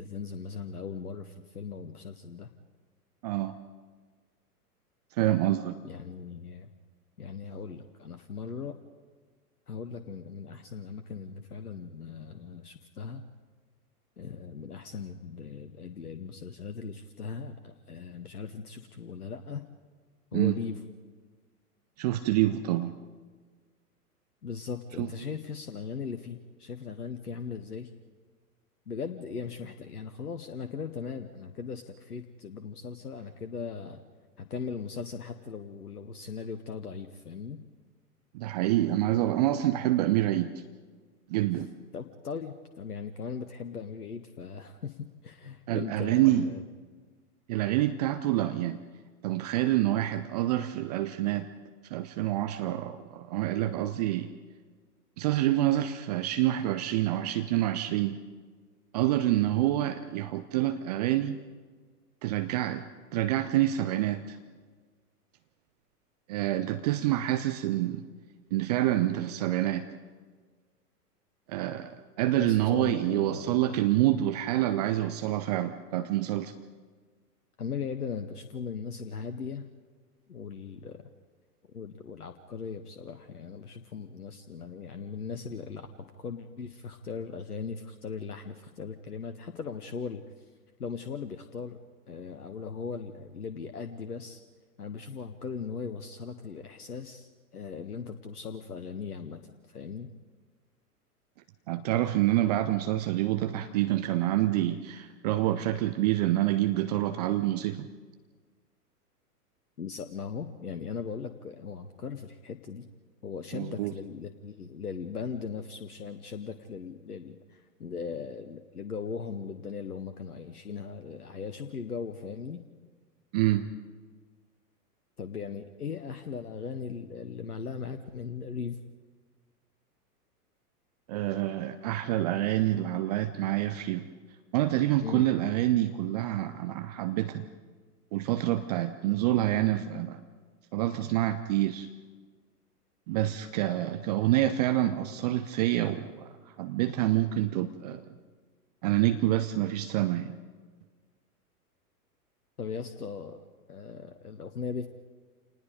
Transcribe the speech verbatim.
تنزل مثلا لأول مرة في الفيلم أو المسلسل ده. اه فاهم قصدك. يعني يعني هقول لك أنا في مرة، هقول لك من, من أحسن الأماكن اللي فعلا آه، شفتها، آه، من أحسن ال- ال- المسلسلات اللي شفتها. آه، مش عارف أنت شفته ولا لأ، هو مم. ريفو. شفت ريفو طبعا. بالظبط. شوف. أنت شايف يس الأغاني اللي فيه، شايف الأغاني اللي فيه عاملة إزاي؟ بجد يعني مش محتاج، يعني خلاص انا كده تمام، انا كده استكفيت بالمسلسل، انا كده هكمل المسلسل حتى لو لو السيناريو بتاعه ضعيف، فاهمني؟ ده حقيقي، انا عايز أقول انا اصلا بحب امير عيد جدا. طب طيب طب يعني كمان بتحب امير عيد ف يمكن. الاغاني الاغاني بتاعته، لا يعني انت متخيل ان واحد قدر في الالفينات في ألفين وعشرة، أو اقول لك قصدي مسلسل ريفو نزل في ألفين وواحد وعشرين او ألفين واتنين وعشرين، قدر ان هو يحط لك اغاني ترجعك ترجعك تاني السبعينات. آه، انت بتسمع حاسس ان ان فعلا انت في السبعينات. آه، قادر ان بص هو هو يوصل لك المود والحالة اللي عايز يوصلها فعلا بتاعت المسلسل. امير عيد انا بشوفه من الناس الهاديه وال... وال... والعبقريه بصراحه، يعني انا بشوفهم ناس، يعني من الناس ال- العبقري في اختيار الاغاني، في اختيار اللحن، في اختيار الكلمات، حتى لو مش هو لو مش هو اللي بيختار، آه، او لو هو اللي بيأدي بس. انا بشوفه عبقري ان هو يوصلك للاحساس آه، اللي انت بتوصله في اغانيه عامه، فاهمني؟ تعرف ان انا بعد مسلسل ريفو ده تحديدا كان عندي رغبة بشكل كبير ان انا اجيب جيتار واتعلم موسيقى. بس ما هو يعني انا بقول لك هو عبقري في الحته دي. هو شدك مظبوط. لل... لل- للباند نفسه، شد- شدك لل... لل... ل- لجوهم، للدنيا اللي هم كانوا عايشينها، عيشوك الجو، فاهمني؟ امم طب يعني ايه احلى الاغاني اللي معلقه معاك من ريف؟ آه، احلى الاغاني اللي علقت معايا في ريفو، وانا تقريبا كل الاغاني كلها انا حبيتها، والفترة بتاعت نزولها يعني ف- أنا فضلت اسمعها كتير. بس ك... كأغنية فعلا أثرت فيا وحبيتها ممكن تبقى أنا نجم بس مفيش سما يعني. طب يا اسطى، آه، الأغنية دي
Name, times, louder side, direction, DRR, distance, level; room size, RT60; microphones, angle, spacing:
voice 1, 0.0-2.5 5.8-6.7 7.2-8.8 9.7-13.2 14.2-19.6 20.3-20.8 24.4-27.9 28.9-34.0 34.4-37.6 41.9-46.6 72.3-73.6 77.6-79.7 80.3-81.0 81.6-90.5 90.8-91.8 92.1-94.4 94.8-100.1 109.8-112.9 113.2-122.6 125.2-128.8 135.0-135.3 152.6-154.9, left 5 dB, 70° left, 8 dB, 1.2 m, -39 dB
voice 2, 3.2-3.6 5.2-5.8 20.3-20.6 22.0-22.9 25.0-25.1 38.3-40.5 41.3-41.7 45.7-46.5 47.5-48.8 49.2-51.5 51.8-54.3 55.2-58.2 58.9-61.4 62.2-62.8 63.1-64.4 66.3-68.1 68.5-69.9 71.5-71.9 72.2-76.5 101.7-107.9 113.5-113.9 123.3-123.7 131.1-134.1 134.5-137.4 138.1-140.2 140.7-141.9 143.1-146.3 146.6-148.0 148.8-150.3, right 14 dB, 25° right, 10 dB, 0.6 m, -27 dB
27.5 x 19.5 x 5.1 m, 1.5 s
figure-of-eight pair, 105°, 47 cm